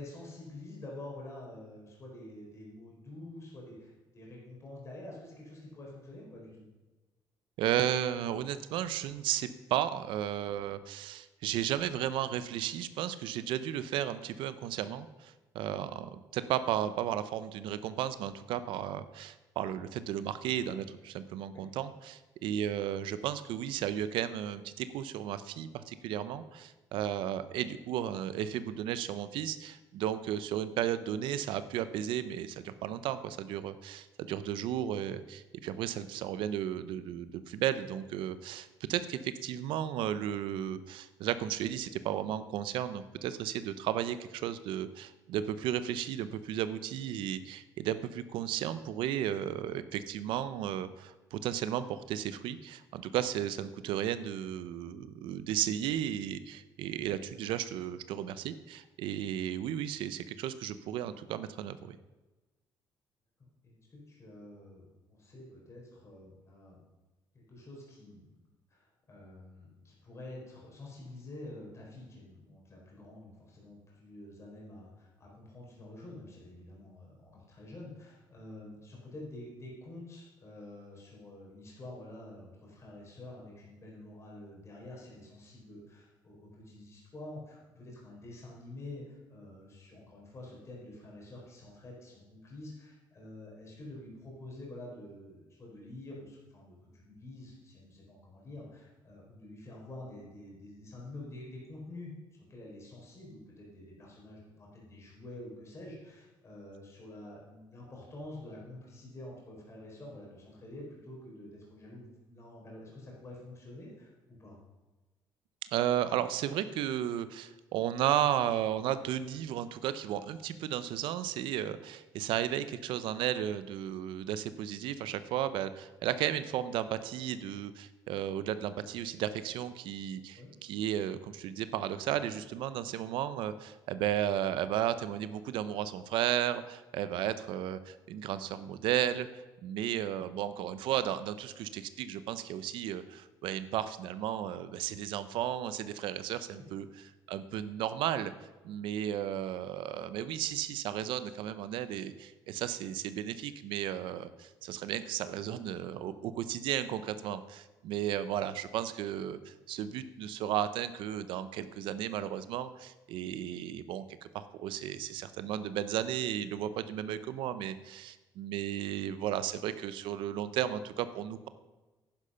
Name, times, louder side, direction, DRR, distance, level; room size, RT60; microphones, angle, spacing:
voice 1, 0.0-6.7 21.5-21.6 63.6-66.8 67.3-68.2 68.7-102.2 102.5-114.6 130.4-130.5 146.5-146.6, left 1 dB, 35° left, -3 dB, 4.4 m, -48 dB
voice 2, 7.6-62.0 115.7-148.3 148.6-164.0 164.3-171.5, right 11 dB, 85° right, 13 dB, 0.7 m, -34 dB
10.5 x 10.0 x 5.6 m, 1.2 s
cardioid pair, 105°, 8 cm